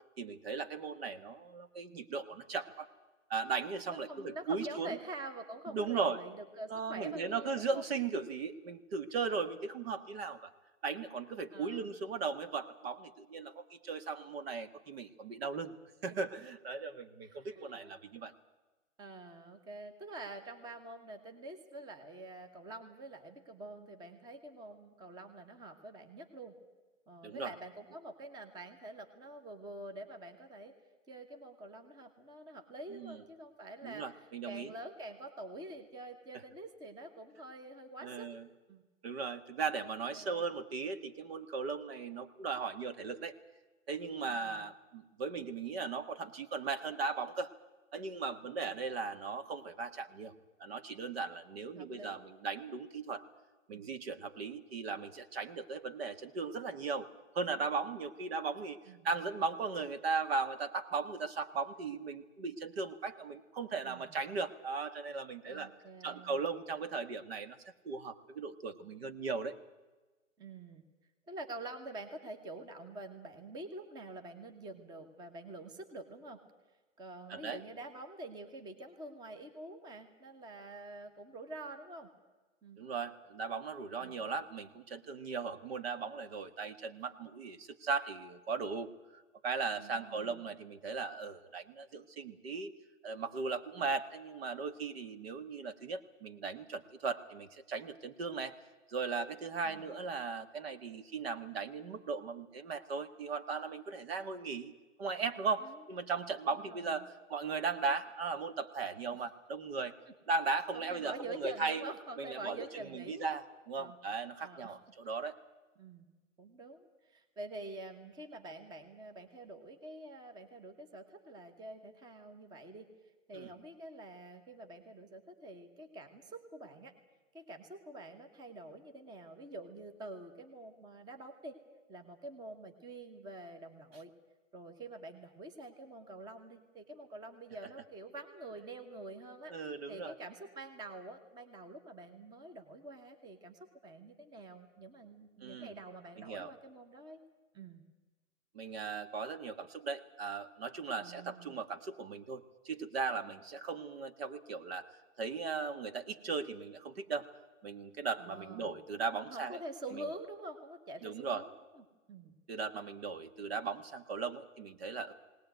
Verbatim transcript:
thì mình thấy là cái môn này nó nó cái nhịp độ của nó chậm quá. À, đánh rồi xong Nó lại cứ phải không nó cúi không giống thể xuống. thao và cũng không có Đúng rèn rồi, luyện được, ờ, sức nó khỏe mình bao thấy nó nhiêu, cứ đúng dưỡng không? sinh kiểu gì ấy, mình thử chơi rồi mình thấy không hợp tí nào cả. Đánh lại còn cứ phải cúi Ờ. lưng xuống bắt đầu mới vợt được bóng thì tự nhiên là có khi chơi xong môn này có khi mình còn bị đau lưng. Đấy, cho mình mình không thích môn này là vì như vậy. Ờ, ô kê. Tức là trong ba môn là tennis với lại, à, cầu lông với lại pickleball thì bạn thấy cái môn cầu lông là nó hợp với bạn nhất luôn. Ờ, Đúng với rồi. lại bạn cũng có một cái nền tảng thể lực nó vừa vừa để mà bạn có thể chơi cái môn cầu lông nó hợp nó nó hợp lý, đúng hông? Ừm, Chứ không phải đúng là rồi, mình đồng càng ý. lớn càng có tuổi thì chơi chơi tennis thì nó cũng hơi hơi quá sức. Ờ, Ừm. đúng rồi. Thực ra để mà nói sâu hơn một tí ấy, thì cái môn cầu lông này nó cũng đòi hỏi nhiều thể lực đấy. Thế nhưng mà, Ừm. ừm, với mình thì mình nghĩ là nó có thậm chí còn mệt hơn đá bóng cơ. Thế nhưng mà vấn đề ở đây là nó không phải va chạm nhiều, mà nó chỉ đơn giản là nếu như Hợp bây giờ lý. mình đánh đúng kỹ thuật, mình di chuyển hợp lý thì là mình sẽ tránh được cái vấn đề chấn thương rất là nhiều, hơn là đá bóng. Nhiều khi đá bóng thì đang Ừm. dẫn bóng qua người người ta vào người ta tắc bóng, người ta xoạc bóng thì mình cũng bị chấn thương một cách mà mình cũng không thể nào mà tránh Ừm. được. Đó, cho nên là mình thấy Ô là kê. chọn cầu lông trong cái thời điểm này nó sẽ phù hợp với cái độ tuổi của mình hơn nhiều đấy. Ừm, tức là cầu lông thì bạn có thể chủ động và bạn biết lúc nào là bạn nên dừng được và bạn lượng sức được, đúng hông? Còn Thật ví dụ đấy. như đá bóng thì nhiều khi bị chấn thương ngoài ý muốn mà, nên là cũng rủi ro, đúng hông? Ừm. Đúng rồi, đá bóng nó rủi ro Ừm. nhiều lắm, mình cũng chấn thương nhiều ở cái môn đá bóng này rồi, tay chân, mắt mũi thì xức xát thì có đủ. Có cái là sang cầu lông Ừm. này thì mình thấy là, ờ, đánh nó dưỡng sinh một tí, ờ, mặc dù là cũng mệt, thế nhưng mà đôi khi thì nếu như là thứ nhất mình đánh chuẩn kỹ thuật thì mình sẽ tránh được chấn thương này. Rồi là cái thứ hai nữa Ừm. là cái này thì khi nào mình đánh đến mức độ mà mình thấy mệt rồi thì hoàn toàn là mình có thể ra ngồi nghỉ, không ai ép, đúng không? Ừm, Nhưng mà trong trận bóng đúng thì bây giờ rồi. mọi người đang đá, nó là môn tập thể nhiều mà, đông người, đang đá không Không lẽ thể bây giờ bỏ không có giữa người chừng, đúng thay, hông? Hông mình thể lại bỏ bỏ giữa giữa chừng chừng mình đi nghỉ. ra, đúng không? Ờ, Đấy, nó khác ờ. nhau ở chỗ đó đấy. Ừm, cũng đúng. Vậy thì, ờm, khi mà bạn bạn, ờ, bạn theo đuổi cái, a, bạn theo đuổi cái sở thích là chơi thể thao như vậy đi, thì hổng Ừm. biết á là khi mà bạn theo đuổi sở thích thì cái cảm xúc của bạn á, cái cảm xúc của bạn nó thay đổi như thế nào? Ví dụ như từ cái môn, ơ, đá bóng đi, là một cái môn mà chuyên về đồng đội, rồi khi mà bạn đổi sang cái môn cầu lông đi, thì cái môn cầu lông bây giờ nó, kiểu, vắng người, neo người hơn á, Ừ, đúng thì cái rồi. cảm xúc ban đầu á, ban đầu lúc mà bạn mới đổi qua á thì cảm xúc của bạn như thế nào? Những mà những ngày Ừm, đầu mà bạn mình đổi hiểu. qua cái môn đó ấy? Ừm. Mình, à, có rất nhiều cảm xúc đấy. À, nói chung là sẽ tập trung Ừm. vào cảm xúc của mình thôi, chứ thực ra là mình sẽ không, ơ, theo cái kiểu là thấy, a, người ta ít chơi thì mình lại không thích đâu. Mình cái đợt mà mình Ờ, đổi từ đá bóng hổng sang có ấy, theo thì xu mình hướng, đúng hông? Hông có chạy theo đúng xu rồi. hướng, đúng hông? Ừm. Từ đợt mà mình đổi từ đá bóng sang cầu lông ấy, thì mình thấy là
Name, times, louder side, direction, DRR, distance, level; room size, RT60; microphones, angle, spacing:
voice 1, 0.2-2.9 3.3-5.0 5.7-6.2 6.7-10.5 10.8-15.7 16.0-18.3 27.2-27.5 32.9-33.2 33.8-34.7 38.0-38.5 39.0-43.3 43.9-47.5 47.9-50.3 50.6-53.2 53.7-57.1 57.3-58.8 59.0-65.7 66.0-67.6 67.8-69.5 77.3-77.6 82.8-92.7 93.0-98.5 98.9-104.7 105.0-109.9 110.3-111.8 112.2-115.3 123.3-123.5 139.5-140.1 145.4-145.7 146.2-146.5 148.5-157.3 157.6-159.6 161.0-161.4 162.5-165.1, right 4 dB, 50° right, 10 dB, 1.7 m, -37 dB
voice 2, 3.9-7.8 11.5-11.9 16.1-16.2 17.4-17.9 19.0-26.5 27.1-30.7 31.1-34.0 34.4-38.3 38.7-38.8 39.8-40.5 44.2-44.6 51.7-52.2 53.7-53.8 57.6-57.7 58.9-59.0 63.8-64.0 65.4-66.4 70.4-70.8 71.3-76.4 77.0-82.1 82.6-82.8 84.0-84.2 89.7-90.4 99.6-99.9 105.6-105.8 106.5-107.0 110.7-113.3 113.8-114.0 114.4-114.7 115.8-116.1 116.4-122.9 123.3-126.9 127.3-131.6 131.9-134.1 134.5-139.5 139.9-147.2 147.5-147.8 151.0-151.5 158.2-158.8 159.2-162.4, right 2 dB, 10° right, 7 dB, 1.3 m, -47 dB
19.0 x 19.0 x 9.3 m, 1.2 s
hypercardioid pair, 140°, 39 cm